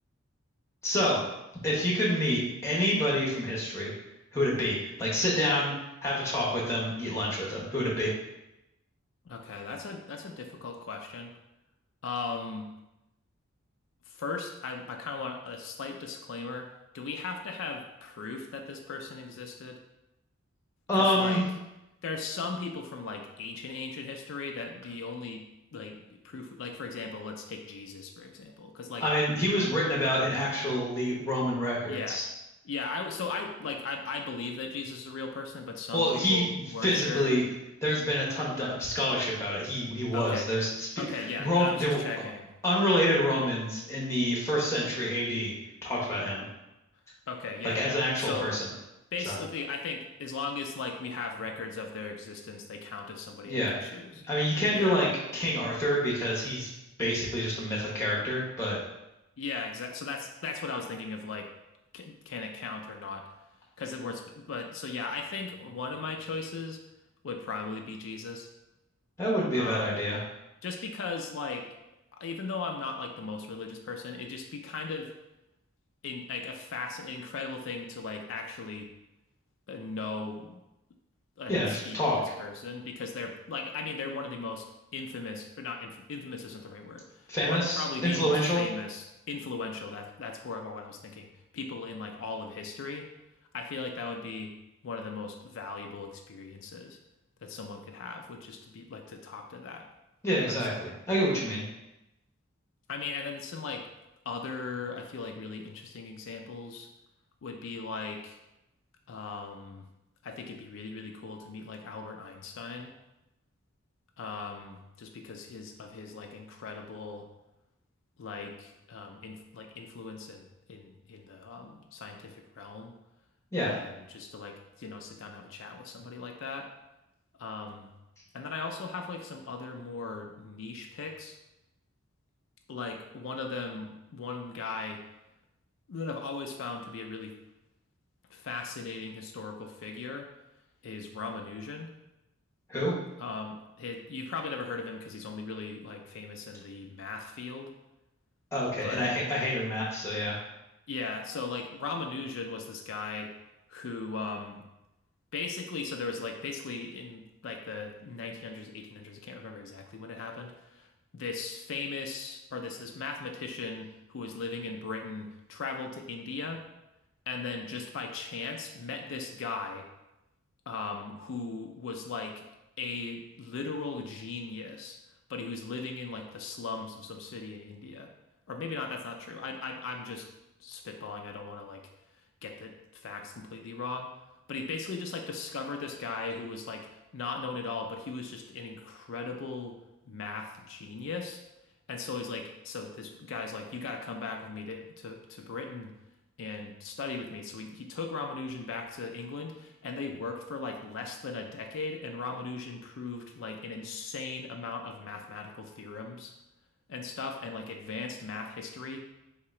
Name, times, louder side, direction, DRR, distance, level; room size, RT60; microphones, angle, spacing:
voice 1, 0.8-1.2 1.6-3.9 4.3-5.7 6.0-8.1 20.9-21.4 29.0-32.2 35.9-36.5 36.8-37.4 37.8-42.0 42.6-45.5 45.8-46.4 47.6-48.6 49.2-49.4 53.4-53.9 54.3-55.1 55.3-56.7 57.0-58.8 69.2-70.2 81.5-82.2 87.3-88.6 100.2-101.6 123.5-123.8 142.7-142.9 148.5-150.3, left 1 dB, 15° left, -5 dB, 1.0 m, -28 dB
voice 2, 9.3-11.3 12.0-12.7 14.1-16.7 16.9-19.8 20.9-21.4 22.0-25.4 25.7-29.0 31.9-32.2 32.6-37.3 40.1-40.5 41.0-42.5 47.3-47.8 48.2-48.5 49.1-54.2 54.7-55.0 59.4-61.5 61.9-63.2 63.8-66.8 67.2-68.5 69.5-70.0 70.6-71.7 72.1-75.1 76.0-78.9 79.7-80.6 81.4-84.6 84.9-93.1 93.5-94.5 94.8-97.0 97.4-99.8 100.5-100.8 102.9-103.9 104.3-106.9 107.4-108.4 109.1-109.9 110.2-112.9 114.2-117.3 118.2-122.9 123.6-126.7 127.4-127.9 128.3-131.4 132.7-135.0 135.9-137.3 138.3-140.3 140.8-141.9 143.2-147.7 148.8-149.1 150.9-153.3 153.7-154.6 155.3-166.6 167.3-169.8 170.7-172.5 172.8-175.0 175.3-178.1 178.5-180.3 180.6-181.8 182.4-184.1 184.5-189.8 190.1-191.4 191.9-195.9 196.4-206.3 206.9-209.0, left 4 dB, 75° left, 3 dB, 0.4 m, -38 dB
3.7 x 2.9 x 4.3 m, 0.92 s
head